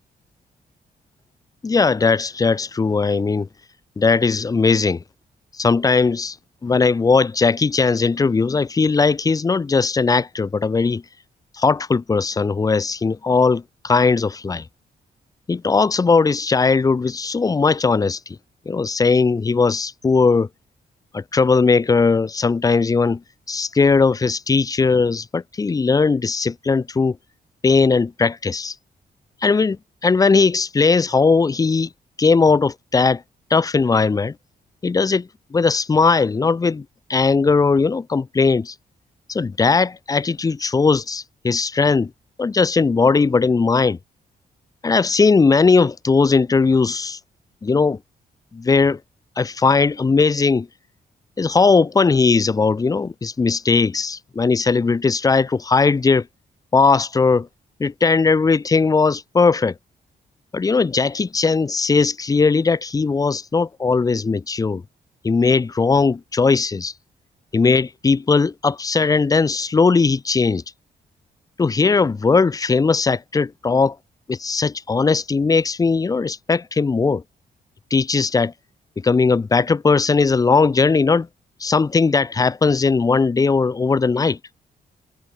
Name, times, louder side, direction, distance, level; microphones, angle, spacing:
voice 1, 1.6-3.5 4.0-5.0 5.6-6.4 6.6-11.0 11.6-14.6 15.5-18.2 18.7-20.5 21.1-23.2 23.5-27.2 27.6-28.7 29.4-31.9 32.2-33.2 33.5-34.3 34.8-36.8 37.1-38.7 39.3-42.1 42.4-44.0 44.8-47.2 47.6-48.0 48.5-49.0 49.4-50.7 51.4-56.3 56.7-57.5 57.8-59.7 60.5-64.8 65.2-66.9 67.5-70.6 71.6-74.0 74.3-77.2 77.9-78.5 79.0-81.3 81.6-84.4, left 4 dB, 20° left, 0.6 m, -18 dB
wide cardioid pair, 150°, 17 cm